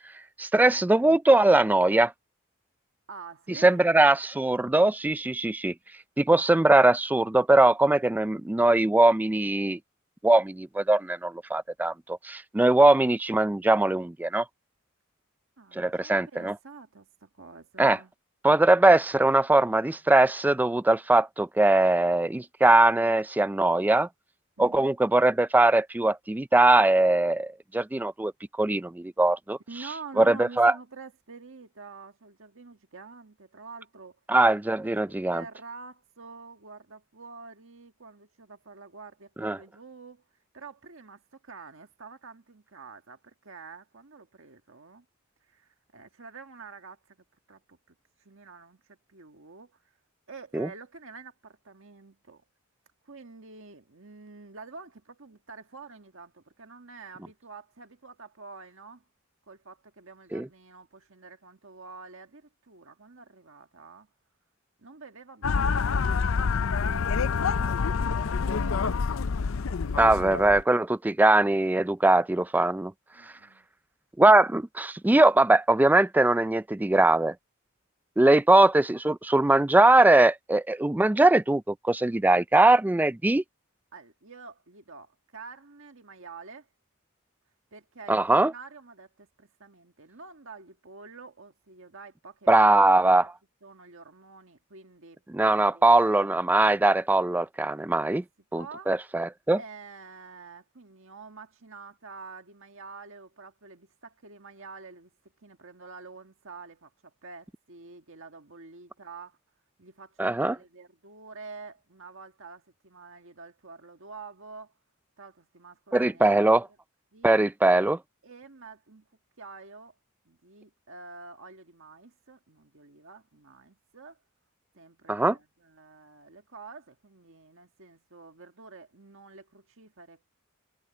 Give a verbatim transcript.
Stress dovuto alla noia. Ah, Ti sì? sembrerà assurdo? Sì, sì, sì, sì. Ti può sembrare assurdo, però com'è che noi, noi uomini, uomini, voi donne non lo fate tanto. Noi uomini ci mangiamo le unghie, no? Ah, Ce l'hai non ci avevo presente, no? pensato a sta Eh, cosa. potrebbe essere una forma di stress dovuta al fatto che il cane si annoia o comunque vorrebbe fare più attività e il giardino tu è piccolino, mi ricordo, No, no, vorrebbe mi fare... sono trasferita, c'ho il giardino gigante, tra l'altro Ah, il ho giardino sul gigante. terrazzo, guarda fuori, quando c'è da fare la guardia Eh, corre giù, però prima sto cane stava tanto in casa perché quando l'ho preso eh, ce l'aveva una ragazza che purtroppo più piccinina non c'è più e sì? eh, lo teneva in appartamento. Quindi mm, la devo anche proprio buttare fuori ogni tanto perché non è abituata, si è abituata poi, no? Col fatto che abbiamo il Sì? giardino, può scendere quanto vuole. Addirittura quando è arrivata non beveva birra. Ah, beh, beh, quello tutti i cani educati lo fanno. Mm-mm. Guarda, io, vabbè, ovviamente non è niente di grave. Le ipotesi sul, sul mangiare, eh, eh, mangiare tu co- cosa gli dai? Carne di? Al- io gli do carne di maiale perché il Ah, veterinario mi ha detto espressamente non dargli pollo o se glielo dai poche volte perché brava. ci sono gli ormoni, quindi No, no, magari pollo, no, mai dare pollo al cane, non mai. si può. Punto, perfetto. Eh, quindi o macinata di maiale o proprio le bistecche di maiale, le bistecchine prendo la lonza, le faccio a pezzi, gliela do bollita, gli faccio dare Ah, le verdure, una volta alla settimana gli do il tuorlo d'uovo, tra l'altro settimana per scorsa il neanche pelo, per sì, il pelo. e me- un cucchiaio di eh, olio di mais, non di oliva, di mais, sempre Ah, per eh, le cose, quindi nel senso verdure non le crucifere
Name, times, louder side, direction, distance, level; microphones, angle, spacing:
voice 1, 0.4-2.1 3.6-5.7 6.2-9.8 10.2-14.4 15.7-16.5 17.8-18.0 18.4-24.1 24.6-28.3 28.6-29.6 30.2-30.7 34.3-35.4 39.4-39.6 50.5-50.7 60.3-60.5 70.0-72.9 74.2-77.3 78.2-83.4 88.1-88.5 92.5-93.3 95.3-98.2 98.5-99.6 110.2-110.6 115.9-116.7 117.2-118.0 125.1-125.4, right 2 dB, 10° right, 0.3 m, -21 dB
voice 2, 3.1-3.8 15.6-18.1 24.6-24.9 29.7-34.2 34.8-40.2 40.5-45.0 45.5-47.2 47.5-47.9 48.2-49.8 50.3-52.4 53.0-59.0 59.5-64.1 64.8-69.1 70.6-70.8 73.1-73.7 78.2-78.4 83.9-86.7 87.7-92.7 93.2-93.3 93.6-96.0 98.0-98.2 98.5-98.9 99.5-105.1 105.4-109.4 109.8-114.7 115.2-116.8 117.1-117.4 118.2-119.1 119.4-120.0 120.2-124.2 124.7-130.2, right 4 dB, 65° right, 1.7 m, -47 dB
sound 1, 65.4-70.6, left 5 dB, 65° left, 0.5 m, -27 dB
head